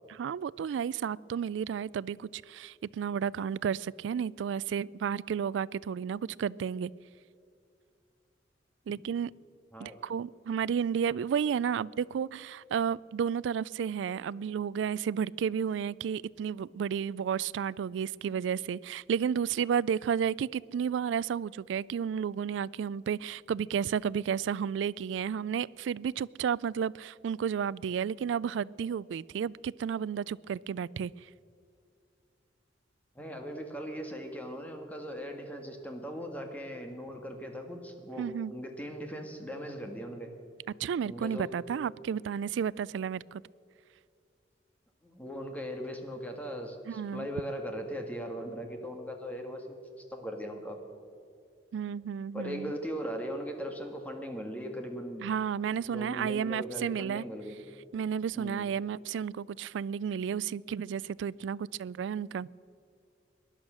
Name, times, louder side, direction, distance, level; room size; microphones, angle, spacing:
voice 1, 0.1-6.9 8.9-9.3 9.8-31.1 38.2-38.5 40.8-43.4 46.9-47.3 51.7-52.7 55.2-57.2 57.9-62.5, right 7 dB, 85° right, 0.3 m, -32 dB
voice 2, 9.7-10.1 33.2-40.3 41.0-41.5 45.0-49.8 50.1-50.8 52.3-55.3 55.9-57.6 58.4-58.7, equal, 10° left, 1.6 m, -39 dB
19.0 x 11.5 x 6.2 m
head